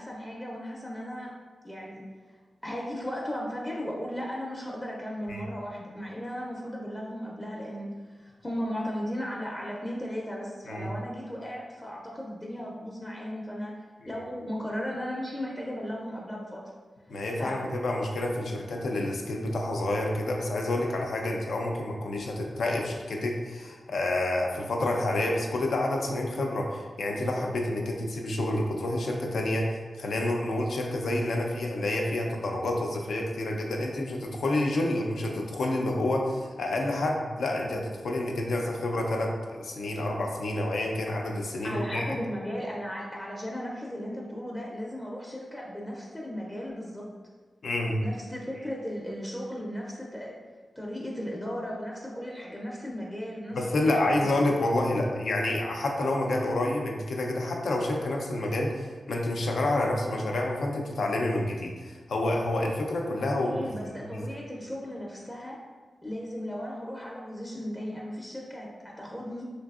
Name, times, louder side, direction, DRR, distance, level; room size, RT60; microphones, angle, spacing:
voice 1, 0.0-1.3 1.6-2.0 2.6-7.9 8.2-13.7 14.1-16.6 17.4-17.6 41.6-47.0 48.0-50.3 50.8-54.4 63.4-65.6 66.0-69.4, equal, 15° left, -3 dB, 0.5 m, -36 dB
voice 2, 17.1-42.1 47.6-48.0 53.5-63.5 64.1-64.2, left 1 dB, 80° left, 1 dB, 0.4 m, -28 dB
3.2 x 2.6 x 2.3 m, 1.5 s
cardioid pair, 60°, 0 cm